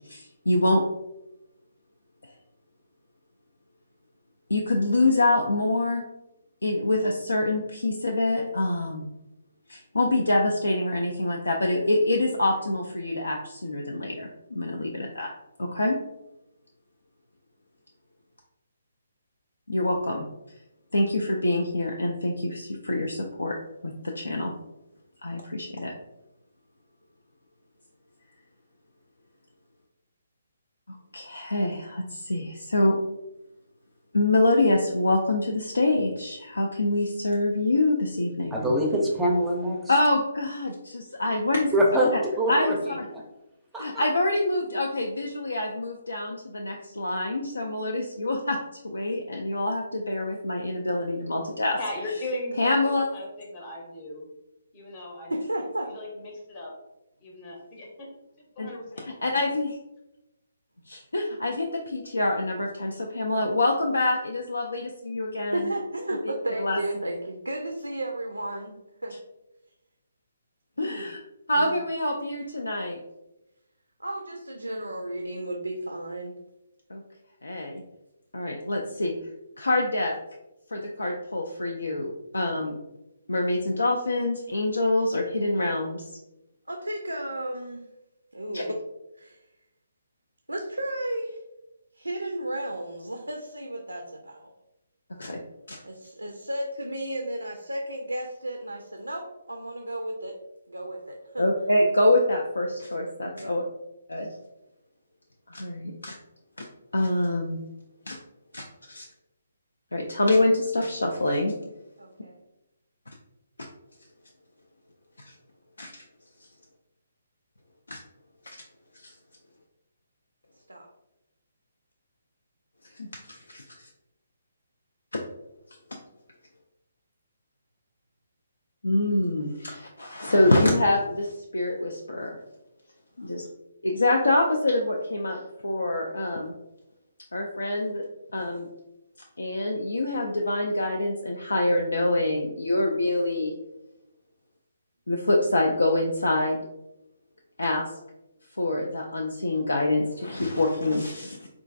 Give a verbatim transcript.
You won't, you could lose out more it, with a certain piece of it. Um, won't be devastating or anything like that, but it, it, it is optimal for you to act sooner than later. I'm going to leave it at that, okay? You're welcome. Thank you for being here, and thank you for your support with the channel. I appreciate it. Okay, let's see. So, Melodious, welcome to the stage. How can we serve you this evening? I believe it's Pamela next. Oh God, just I what is okay. I'm sorry. I've already moved. Okay, visually, I've moved down to the next line. So, Melodious, you will have to wait, and you all have to bear with my inability to multitask. Yeah, you're doing Pamela. The kind of thing that I do, even though I just you like mixed it up, even though one hundred percent. And I think. I've hit the P T R a number of times. So, Pamela, welcome back. It is lovely to see you again. Thank you, thank you. Good to see everyone. How can we help you tonight? Oh, just a general reading would be fine. Okay. All right, let's see. Card deck for the card pull for you. Um, mermaids and dolphins, angels, or hidden realms? I'll take, um... Ooh. Let's try Hidden Realms. Let's see what that's about. Okay. It's, it's said to me, and then I second guessed it, and I said, nope, I'm going to go with it. Go with it. Okay, go with that first choice. That's always good. All right. Um, all right, tell me when to stop shuffling. Mm. So you have the Spirit Whisperer, just exact opposite of what came up for um, our friend, um, and you have divine guidance and higher knowing. You're really the flip side. Go inside, ask for the unseen guidance to keep working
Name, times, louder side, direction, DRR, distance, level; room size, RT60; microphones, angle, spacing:
voice 1, 0.1-0.8 4.5-6.0 6.6-9.0 9.7-15.3 15.6-16.0 19.7-20.2 20.9-23.6 23.8-24.5 25.2-25.9 30.9-33.0 34.1-38.6 39.9-41.7 42.5-42.8 43.8-48.6 48.8-51.8 52.6-53.1 58.6-58.7 59.0-59.8 60.9-65.7 66.6-66.8 70.8-71.2 71.5-73.0 76.9-77.0 77.4-77.8 78.3-79.1 79.6-80.2 80.7-82.8 83.3-86.1 88.5-88.6 95.2-95.4 95.7-95.8 101.4-103.6 104.1-104.3 105.5-106.1 106.9-107.6 108.1-108.2 108.5-108.6 108.9-109.1 109.9-111.5 115.8-116.0 117.9-118.0 123.0-123.9 125.1-125.2 128.8-132.4 133.2-133.4 133.8-136.5 137.3-138.0 138.3-138.7 139.4-143.5 145.1-146.6 147.6-147.8 148.6-151.5, left 2 dB, 75° left, 0 dB, 0.4 m, -25 dB
voice 2, 38.5-39.8 41.7-42.1 42.4-43.0 43.7-44.0, equal, 5° right, -2 dB, 0.5 m, -23 dB
voice 3, 51.8-54.3 54.7-55.3 55.9-56.7 57.2-58.1 58.6-59.3, left 1 dB, 30° left, -1 dB, 0.7 m, -37 dB
voice 4, 55.3-55.9 65.5-69.2 70.8-71.1 71.6-71.8 74.0-76.4 86.7-87.9 88.3-88.8 89.2-89.4 90.5-91.4 92.0-94.5 95.8-100.4 100.7-101.5 103.3-103.6 112.0-112.4 120.7-120.9 133.2-133.4, right 1 dB, 90° right, 2 dB, 0.4 m, -33 dB
3.7 x 2.4 x 2.5 m, 0.93 s
figure-of-eight pair, 140°, 0 cm